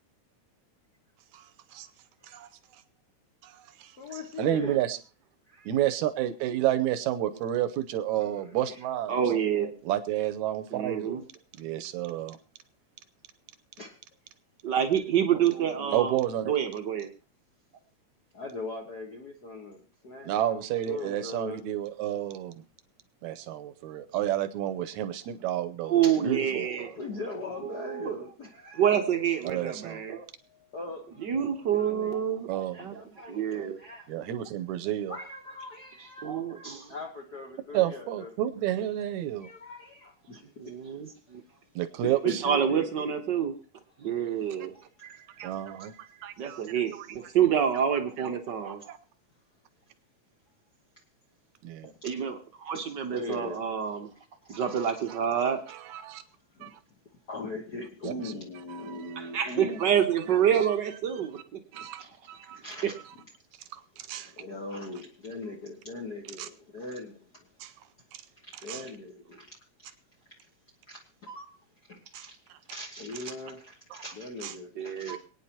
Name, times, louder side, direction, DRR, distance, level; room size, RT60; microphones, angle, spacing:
voice 1, 1.3-1.9 2.2-2.5 3.4-5.0 5.7-9.2 9.8-11.1 11.5-12.4 15.9-16.5 20.2-22.6 23.2-26.0 26.2-26.7 29.4-30.0 32.5-32.9 34.1-35.2 37.7-39.5 41.8-42.4 45.0-46.6 46.9-47.1 48.2-48.3 48.6-49.0 51.6-51.9 54.6-55.2 55.7-56.2 56.6-56.8 58.0-58.1 58.7-59.0 60.4-60.5 61.7-62.6 63.7-64.3 66.4-66.5 67.6-67.7 68.7-68.8 72.1-72.3 74.4-74.5, right 12 dB, 80° right, 10 dB, 2.1 m, -31 dB
voice 2, 4.0-4.8 5.5-5.7 8.2-8.8 13.8-13.9 18.3-19.8 20.0-21.6 24.8-25.0 26.0-26.2 26.9-28.9 30.7-31.1 31.5-32.1 32.7-34.1 35.1-38.3 39.3-40.4 40.8-40.9 42.0-43.1 44.0-44.1 44.7-44.9 52.0-52.1 52.7-53.6 54.5-54.9 56.6-56.7 57.3-60.5 62.6-62.9 64.1-67.2 68.4-69.5 70.9-71.4 71.9-72.3 72.7-75.2, left 2 dB, 45° left, 0 dB, 1.3 m, -40 dB
voice 3, 9.1-9.7 10.7-11.2 14.6-16.2 16.5-17.1 25.9-27.0 27.6-28.2 28.8-30.2 31.2-33.8 36.2-36.6 40.6-41.4 42.2-43.5 44.0-44.7 46.4-48.8 52.0-54.1 54.5-55.6 59.2-61.6 62.0-62.1 74.8-75.2, right 8 dB, 60° right, 5 dB, 1.1 m, -27 dB
26.0 x 9.4 x 2.9 m, 0.35 s
omnidirectional pair, 3.4 m